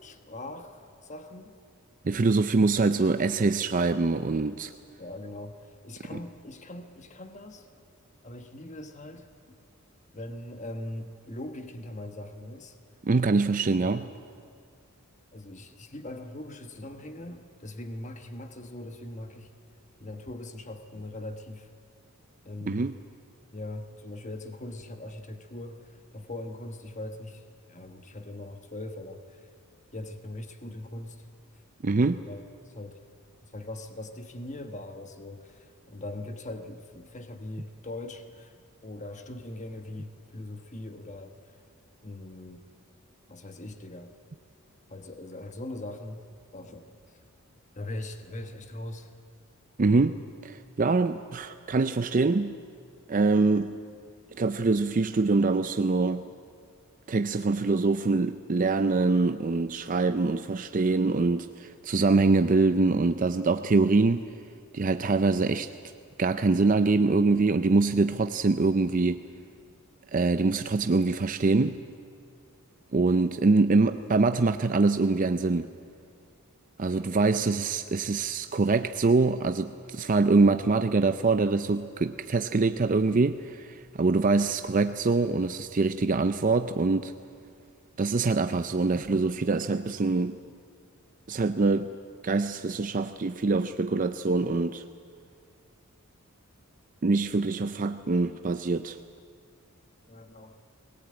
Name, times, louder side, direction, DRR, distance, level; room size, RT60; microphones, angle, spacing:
voice 1, 0.0-1.6 5.0-7.7 8.2-9.6 10.1-12.8 13.8-14.0 15.3-19.5 20.0-21.7 22.4-22.9 23.5-27.4 27.7-29.5 29.9-31.3 31.5-31.6 32.2-33.0 33.4-38.5 38.8-41.6 42.0-42.6 43.3-44.1 44.9-46.3 46.5-47.2 47.7-49.1 76.9-77.1 100.1-100.6, left 1 dB, 35° left, 7 dB, 1.2 m, -41 dB
voice 2, 2.0-4.7 6.1-6.2 13.0-14.0 22.7-22.9 31.8-32.2 49.8-52.5 53.1-53.7 54.3-56.2 57.1-64.2 64.7-65.7 66.2-69.2 70.1-71.8 72.9-75.7 76.8-87.1 88.0-90.4 91.3-91.9 92.2-94.8 97.0-99.0, right 3 dB, 35° right, 10 dB, 0.5 m, -24 dB
21.0 x 19.5 x 8.8 m, 2.3 s
head